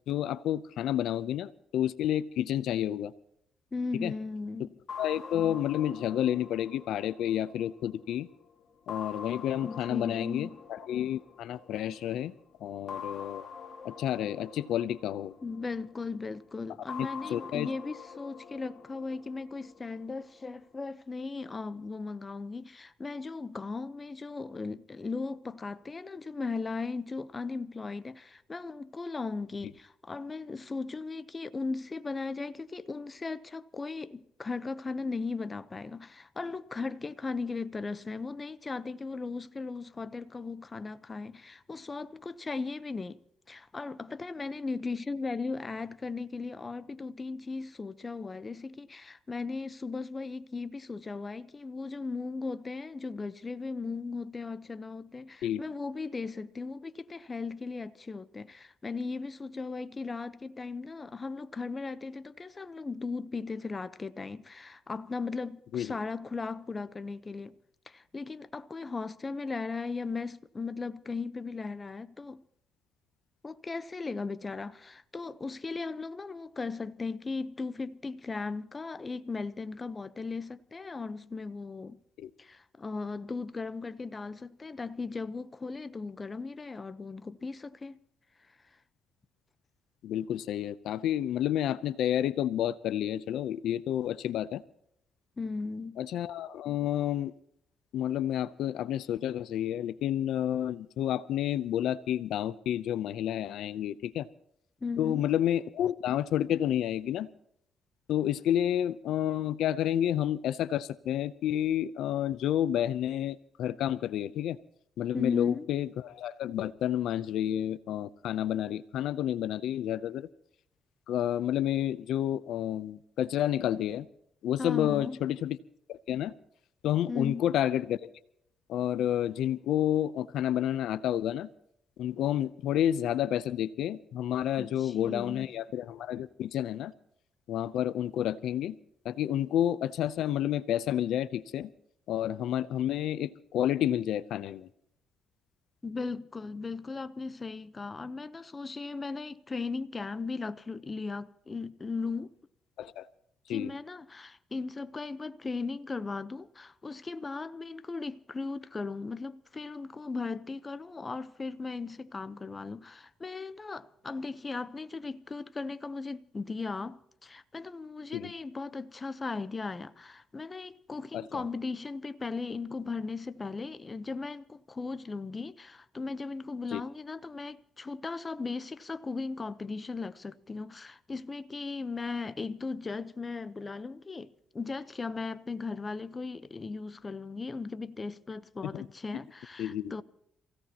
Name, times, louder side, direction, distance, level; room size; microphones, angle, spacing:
voice 1, 0.1-3.1 4.0-4.1 5.0-8.3 8.9-12.3 12.6-13.4 13.8-15.3 17.3-17.7 55.4-55.6 65.7-65.9 82.2-82.3 90.0-94.6 96.0-97.3 97.9-104.3 105.0-107.3 108.1-114.6 115.0-120.3 121.1-124.1 124.4-125.6 125.9-126.3 126.8-128.1 128.7-131.5 132.0-136.9 137.5-138.8 139.0-141.7 142.1-144.7 152.8-153.1 153.5-153.7 168.1-168.3 171.1-171.4 176.7-176.8 188.6-188.9 189.6-189.9, left 11 dB, 80° left, 0.6 m, -30 dB
voice 2, 3.7-4.8 9.6-10.6 15.4-43.2 43.5-67.6 67.9-72.4 73.4-82.0 82.4-88.0 95.4-96.0 104.8-105.3 115.1-115.7 124.6-125.2 127.1-127.4 134.6-135.5 145.8-152.4 153.5-190.0, left 4 dB, 30° left, 0.9 m, -37 dB
sound 1, 4.9-8.2 8.9-11.8 12.9-16.0 16.9-20.0, left 6 dB, 50° left, 3.0 m, -45 dB
28.0 x 17.0 x 3.0 m
cardioid pair, 90°, 0 cm